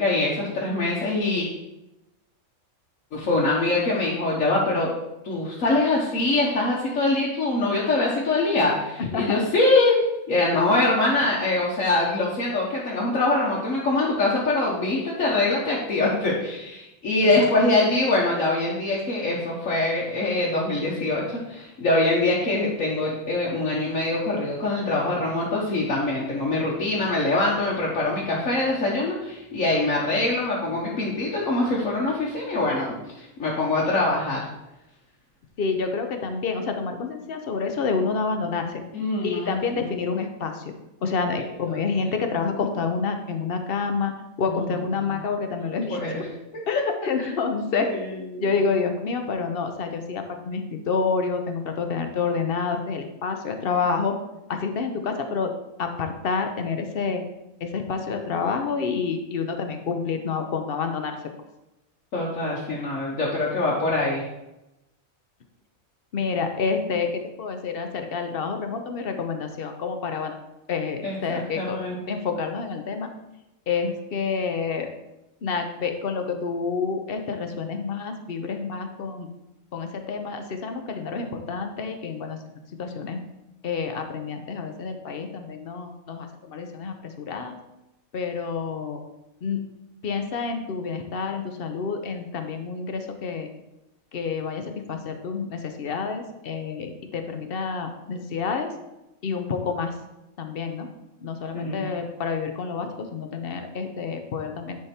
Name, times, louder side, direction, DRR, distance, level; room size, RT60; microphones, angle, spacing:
voice 1, 0.0-1.5 3.1-4.9 5.2-10.0 10.3-34.4 38.9-39.9 41.7-41.8 44.5-44.7 45.9-46.2 47.8-48.4 62.1-64.2 71.0-72.0 101.5-101.9, left 2 dB, 70° left, -5 dB, 1.5 m, -24 dB
voice 2, 9.0-9.5 10.5-10.6 11.2-11.3 17.2-17.5 35.6-38.8 39.2-40.7 41.0-44.1 44.4-46.2 46.7-47.9 48.4-54.2 54.5-55.5 55.8-57.2 57.6-61.2 66.1-70.4 70.7-71.8 72.1-73.1 73.7-74.9 75.4-79.3 79.7-82.4 82.8-83.2 83.6-87.6 88.1-89.0 89.4-89.7 90.0-93.5 94.1-98.7 99.2-99.9 100.4-100.9 101.2-104.8, left 5 dB, 50° left, 6 dB, 0.9 m, -28 dB
9.9 x 3.5 x 4.3 m, 0.94 s
omnidirectional pair, 1.4 m